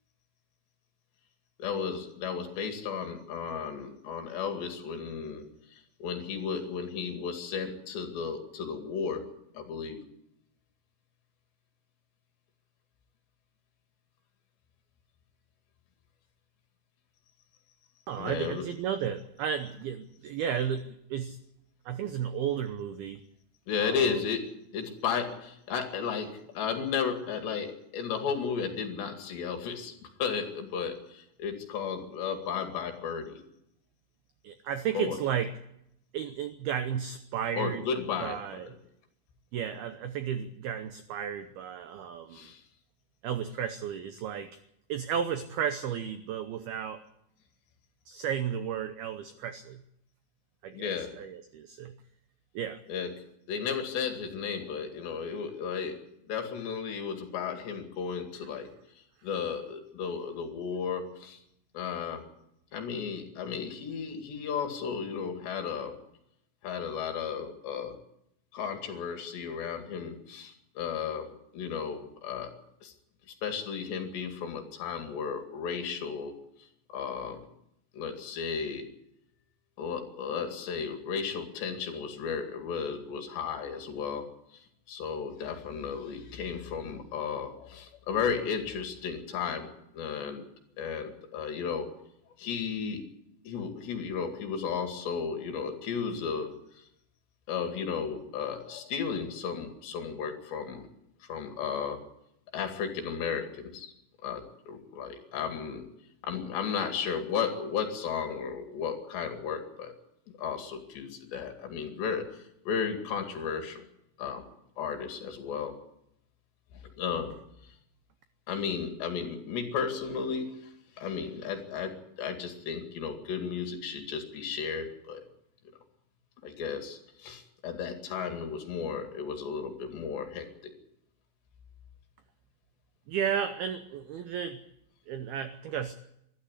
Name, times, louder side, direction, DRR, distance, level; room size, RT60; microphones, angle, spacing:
voice 1, 1.6-10.1 18.2-18.7 23.7-33.4 34.9-35.2 37.6-38.8 42.3-42.6 50.7-51.2 52.9-53.2 53.5-61.4 61.7-62.2 62.7-66.0 66.6-68.0 68.5-72.6 72.8-72.9 73.3-77.4 77.9-78.9 79.8-84.3 84.5-90.5 90.8-92.0 92.4-93.1 93.4-96.9 97.5-100.9 101.2-102.0 102.5-103.9 104.2-105.9 106.2-109.9 110.4-113.9 114.2-114.5 114.8-115.8 116.7-117.4 117.6-117.8 118.5-125.3 126.4-130.7, left 6 dB, 65° left, 5 dB, 4.3 m, -34 dB
voice 2, 18.1-21.4 21.9-23.2 23.8-24.2 34.4-35.5 36.1-37.9 38.2-38.7 39.5-42.5 43.2-44.6 44.9-47.0 48.1-49.8 50.6-52.0 52.6-52.8 133.1-134.6 135.1-135.9, right 8 dB, 85° right, 10 dB, 2.2 m, -33 dB
22.0 x 13.0 x 9.8 m, 0.79 s
omnidirectional pair, 5.7 m